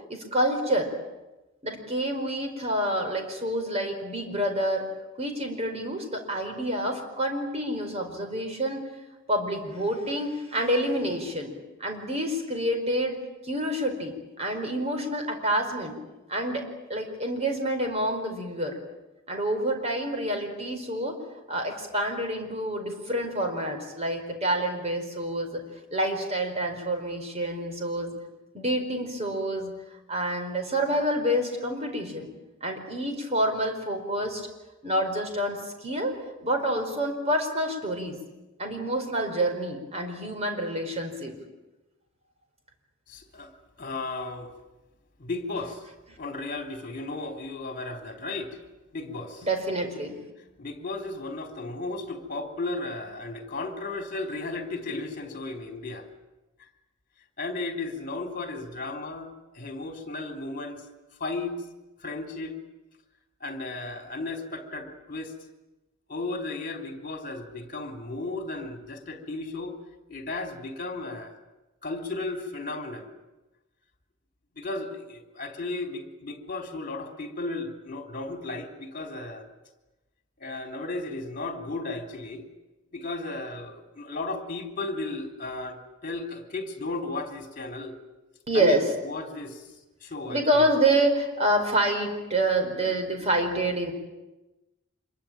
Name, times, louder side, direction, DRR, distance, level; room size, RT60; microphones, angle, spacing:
voice 1, 0.1-0.9 1.6-4.8 5.2-8.9 9.3-11.5 11.8-13.2 13.4-16.0 16.3-18.8 19.3-21.2 21.5-25.6 25.9-28.2 28.5-29.7 30.1-32.3 32.6-34.4 34.8-36.1 36.4-38.2 38.6-41.4 49.4-50.2 88.5-88.8 90.3-93.9, right 1 dB, 30° right, 4 dB, 4.8 m, -27 dB
voice 2, 43.1-43.5 43.8-44.5 45.2-45.9 46.2-48.6 48.9-49.5 50.6-56.1 57.4-60.8 61.2-61.6 62.0-62.6 63.4-65.3 66.1-69.8 70.1-71.4 71.8-73.1 74.5-79.5 80.4-82.4 82.9-88.0 88.5-89.7 90.0-90.6, left 2 dB, 40° left, 5 dB, 3.5 m, -34 dB
26.0 x 22.5 x 8.8 m, 1.0 s
head